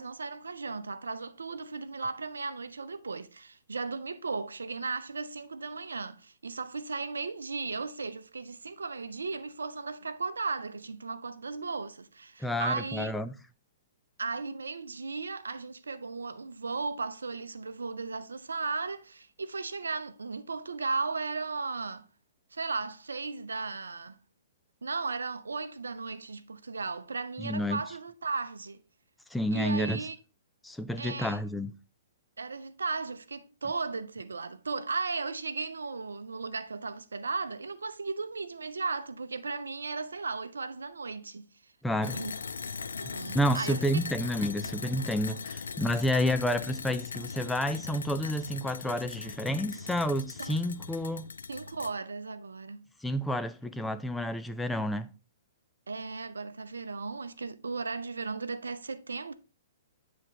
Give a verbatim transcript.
não saíram com a janta. Atrasou tudo, fui dormir lá pra meia-noite ou depois. Já dormi pouco, cheguei na África às cinco da manhã e só fui sair meio-dia, ou seja, eu fiquei de cinco a meio-dia me forçando a ficar acordada, que eu tinha que tomar conta das bolsas. Claro, Aí, claro, óbvio. aí meio-dia, a gente pegou um, um voo, passou ali sobre o voo do deserto do Saara e foi chegar em Portugal, era, sei lá, seis da... Não, era oito da noite de Portugal. Pra mim De era quatro noite. da tarde. Sim, E ainda era su- aí, super de é, tarde. era de tarde, eu fiquei toda desregulada, toda. Ah, é, eu cheguei no, no lugar que eu tava hospedada e não consegui dormir de imediato, porque pra mim era, sei lá, oito horas da noite. Claro. Não, Aí eu super fiquei. entendo, amiga, super entendo. Mas e aí agora para os países que você vai, são todos assim quatro horas de diferença ou cinco? Cinco horas agora. Cinco horas, porque lá tem o horário de verão, né? É, agora tá verão. Acho que o horário de verão dura até setembro.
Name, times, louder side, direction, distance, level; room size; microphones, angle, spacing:
voice 1, 0.0-13.1 14.2-22.1 22.5-24.2 24.8-28.8 29.5-30.2 31.0-31.4 32.4-41.5 42.1-42.3 43.0-43.8 50.4-50.6 51.5-52.9 55.9-59.3, right 4 dB, 75° right, 0.5 m, -36 dB
voice 2, 12.4-13.3 27.4-27.8 29.3-30.0 30.6-31.7 41.8-42.2 43.3-51.3 53.0-55.1, equal, 5° left, 0.4 m, -30 dB
sound 1, 42.0-51.9, left 5 dB, 70° left, 0.4 m, -40 dB
9.7 x 3.4 x 3.8 m
figure-of-eight pair, 115°, 0 cm